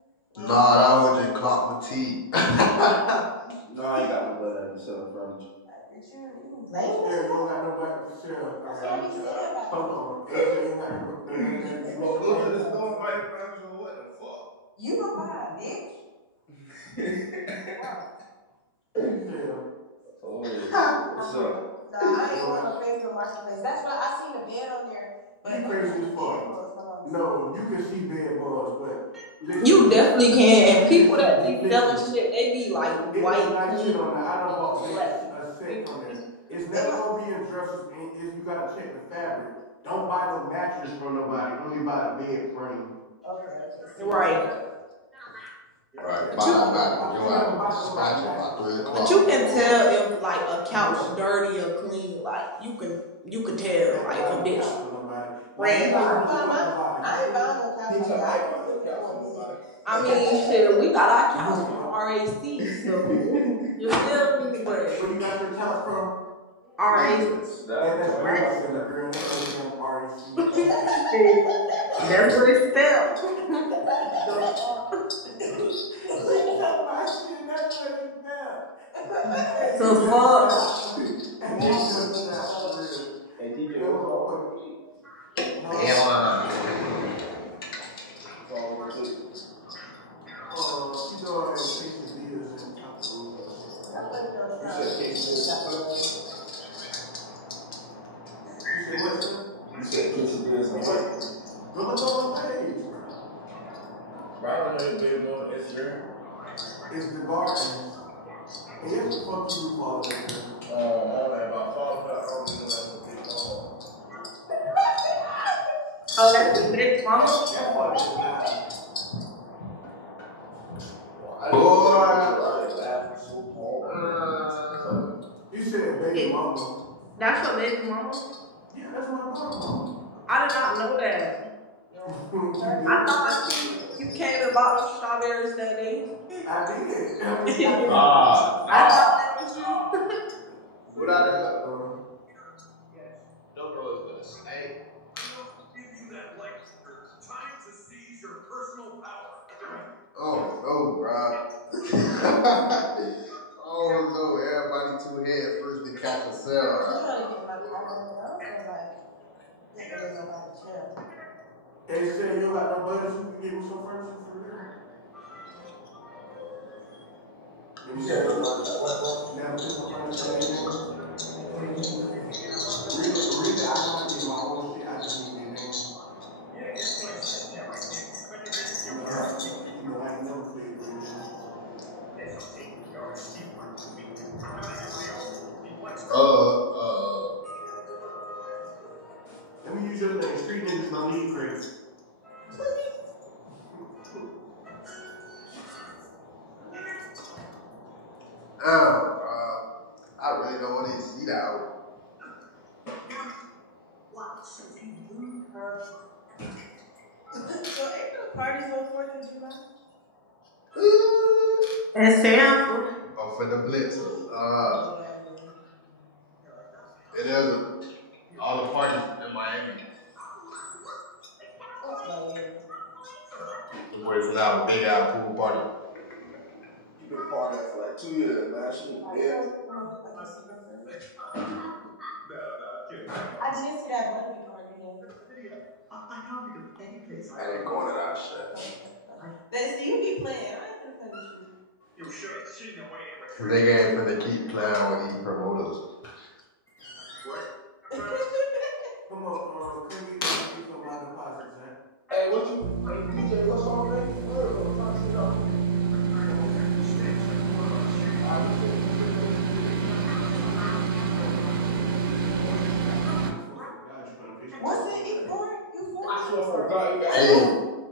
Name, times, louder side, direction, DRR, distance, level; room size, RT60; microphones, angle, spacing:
voice 1, 0.4-3.2 20.4-21.3 22.0-22.4 46.0-47.6 48.0-49.1 49.4-49.7 67.0-67.1 69.1-69.5 72.0-72.2 75.7-75.8 80.5-80.9 81.2-83.0 85.4-88.5 89.6-91.2 91.6-99.1 99.6-100.0 100.5-101.8 103.0-104.4 105.8-107.0 107.5-108.9 109.8-110.7 112.3-114.5 116.1-116.6 117.3-117.4 118.9-122.3 123.5-125.1 130.2-130.3 132.1-132.3 133.0-133.1 133.4-133.6 133.9-134.4 135.8-135.9 136.4-136.5 137.9-139.2 139.5-140.1 140.7-141.7 143.6-144.7 145.2-145.3 150.1-151.4 151.9-158.0 164.0-164.1 164.4-164.7 165.1-168.0 169.0-173.9 174.2-179.3 179.6-180.3 180.8-187.4 187.6-188.2 192.8-192.9 193.2-194.4 194.6-199.6 200.2-201.7 203.1-203.2 205.8-205.9 207.6-207.8 210.8-211.8 213.2-214.8 217.1-217.6 218.4-219.8 223.9-225.6 225.9-226.6 237.4-238.5 243.3-245.8 246.2-246.3 250.2-250.4 267.1-267.5, left 2 dB, 70° left, -2 dB, 0.8 m, -27 dB
voice 2, 3.5-5.4 8.8-9.5 10.3-10.6 10.9-11.0 11.3-11.7 12.0-14.4 16.5-17.7 18.9-19.4 20.2-21.5 34.8-35.0 57.9-59.8 60.1-60.2 61.5-61.6 62.6-64.2 64.7-65.3 66.9-68.9 69.2-69.3 72.0-72.1 81.6-81.8 83.4-84.7 88.5-89.1 94.6-95.8 99.8-101.1 104.4-106.0 110.6-113.9 119.8-119.9 120.2-120.3 120.8-120.9 121.2-125.0 167.9-169.2 171.5-172.0 178.9-179.6 189.3-189.4 195.5-195.6 202.9-203.0 204.6-204.7 206.4-206.5 223.7-223.8 227.0-229.3 231.3-231.6 233.1-233.2 238.5-238.7 241.1-241.3 246.0-246.2 246.8-247.4 252.1-255.7 258.2-259.7 266.1-267.5, right 1 dB, 20° left, -7 dB, 1.1 m, -30 dB
voice 3, 5.7-7.5 8.6-9.9 11.4-11.5 11.8-11.9 12.3-13.0 14.8-15.8 17.8-18.0 21.9-25.1 25.4-27.3 36.7-37.0 43.2-44.5 55.9-56.7 57.0-59.4 59.9-60.8 68.3-68.5 70.5-72.0 73.7-74.5 75.4-75.7 76.1-76.7 78.9-79.7 81.4-82.7 93.9-96.1 114.5-115.8 116.4-116.5 117.2-117.3 117.6-118.5 131.9-132.2 132.6-133.4 133.6-133.9 151.7-152.7 156.8-158.9 159.7-161.0 192.5-192.7 207.3-209.6 213.9-214.2 214.6-215.5 221.8-222.6 229.0-231.1 233.4-235.0 238.5-238.6 239.1-239.2 239.5-241.4 247.9-248.9 261.8-263.1 264.6-266.6 267.2-267.5, equal, 90° left, -5 dB, 1.4 m, -30 dB
voice 4, 7.0-9.0 9.7-12.0 12.3-12.7 15.2-15.3 19.3-19.6 22.3-22.6 25.4-26.5 27.0-29.0 29.4-29.9 30.7-32.0 33.1-36.1 36.5-39.5 39.8-42.9 46.2-49.1 50.7-51.1 53.9-55.3 55.6-57.4 61.4-61.8 64.9-66.1 67.7-70.4 76.3-78.6 79.4-81.1 81.4-83.4 83.7-84.4 85.6-85.9 90.5-93.5 93.8-94.0 98.7-99.3 101.7-103.1 106.9-107.8 108.8-110.5 116.4-116.7 117.5-118.5 125.5-126.7 128.7-129.9 132.0-133.1 136.4-138.3 138.7-138.8 140.9-141.3 141.6-141.9 161.9-164.7 167.8-168.3 169.3-170.8 172.9-175.9 178.8-181.2 189.6-191.6 193.4-193.8 194.1-194.2 196.6-196.9 197.3-197.4 249.1-251.7 261.1-265.3, equal, 40° left, -8 dB, 1.3 m, -30 dB
voice 5, 29.6-33.9 34.5-35.3 35.7-35.8 36.1-36.2 44.0-44.5 45.1-45.5 45.9-46.1 46.4-46.6 48.9-53.0 53.2-54.7 55.6-56.1 59.9-63.5 63.8-65.0 66.8-67.2 68.2-68.4 70.4-70.7 71.1-71.4 72.0-73.6 74.3-75.0 79.2-79.3 79.8-80.5 81.0-81.1 85.0-85.2 88.8-88.9 89.7-89.9 90.3-90.6 98.4-98.6 99.7-99.8 104.1-104.2 106.3-106.5 108.3-108.4 108.7-108.8 114.1-114.2 116.2-117.3 126.1-126.2 127.2-128.2 130.3-131.3 132.9-133.7 134.0-136.0 136.3-136.5 137.6-137.9 138.7-140.2 142.4-142.5 143.0-143.1 143.7-143.8 145.1-145.4 145.7-146.5 146.9-147.0 147.3-147.5 147.9-149.8 150.3-150.4 153.3-153.4 156.6-156.8 158.4-158.5 159.8-160.1 164.7-164.8 165.1-165.7 166.0-166.7 171.6-171.7 172.3-172.9 176.0-176.1 176.5-178.0 178.3-179.3 180.9-181.6 181.9-182.7 182.9-183.7 184.4-185.3 185.6-186.0 187.4-189.6 192.2-192.6 194.0-194.1 194.6-195.9 196.7-197.0 202.2-202.3 203.1-203.3 204.1-205.8 207.3-207.5 210.7-210.8 211.9-212.9 216.5-216.8 218.3-218.4 220.2-220.9 221.7-222.1 222.7-223.6 227.1-227.3 229.7-229.8 230.2-230.3 230.9-231.7 232.0-233.3 235.3-235.6 235.9-236.4 236.8-237.8 239.2-239.3 242.0-243.5 247.1-247.4 248.0-248.2 253.2-253.3 256.1-258.1 259.8-261.5 262.5-262.6 263.0-263.1 263.6-263.7, equal, ahead, -5 dB, 0.4 m, -25 dB
sound 1, 252.6-263.3, right 6 dB, 65° right, 0.4 m, -27 dB
3.0 x 2.3 x 2.8 m, 1.2 s
hypercardioid pair, 155°, 12 cm